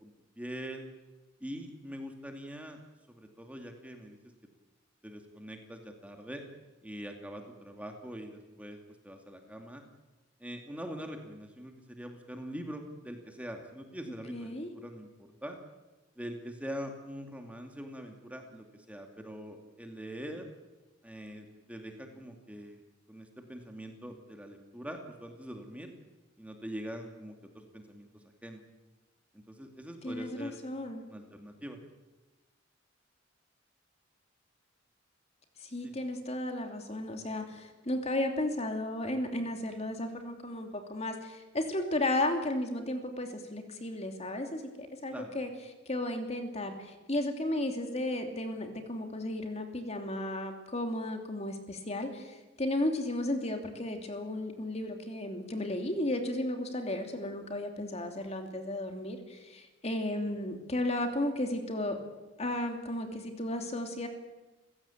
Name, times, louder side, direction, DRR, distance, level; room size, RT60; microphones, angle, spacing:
voice 1, 0.0-0.8 1.4-2.8 3.1-4.2 5.0-6.4 6.8-8.8 9.0-9.8 10.4-15.6 16.1-20.5 21.0-22.8 23.1-25.9 26.4-28.6 29.3-30.6 31.1-31.8 35.8-35.9 45.1-45.4, equal, 5° right, 3 dB, 2.5 m, -43 dB
voice 2, 14.3-14.7 30.0-31.0 35.6-45.5 45.9-62.0 62.4-64.1, left 1 dB, 35° left, 5 dB, 2.9 m, -34 dB
29.5 x 16.0 x 8.7 m, 1.1 s
head